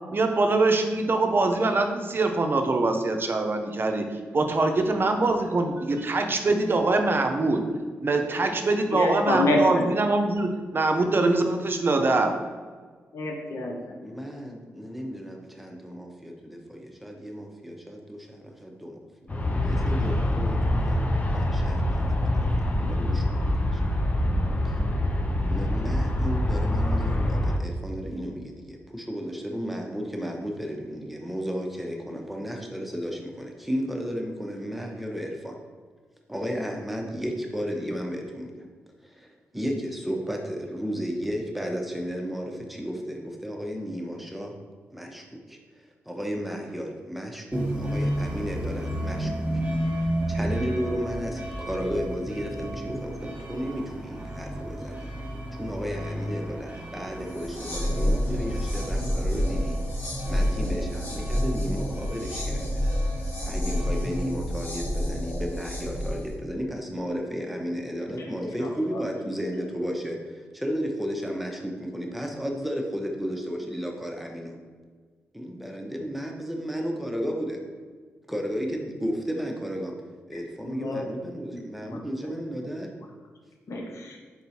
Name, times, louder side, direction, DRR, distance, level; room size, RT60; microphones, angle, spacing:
voice 1, 0.1-4.1 4.3-7.6 8.0-12.3, right 2 dB, 45° right, 5 dB, 0.6 m, -23 dB
voice 2, 8.9-9.8 13.1-13.8 68.2-68.3 68.9-69.0 80.6-81.1 83.7-84.2, left 1 dB, 70° left, -1 dB, 0.9 m, -27 dB
voice 3, 14.0-19.0 19.6-23.8 24.6-24.8 25.5-35.6 36.3-38.5 39.0-44.6 44.9-49.3 49.8-55.1 55.5-59.8 60.3-62.8 63.5-74.6 75.3-77.7 78.3-80.0 80.3-82.9, equal, ahead, 1 dB, 0.8 m, -33 dB
Aircraft, 19.3-27.6, left 1 dB, 30° left, 0.6 m, -25 dB
sound 1, 47.5-64.2, right 1 dB, 25° right, 1.3 m, -33 dB
sound 2, 57.3-66.3, equal, 50° left, 1.5 m, -28 dB
4.3 x 4.1 x 2.8 m, 1.5 s
supercardioid pair, 50°, 5 cm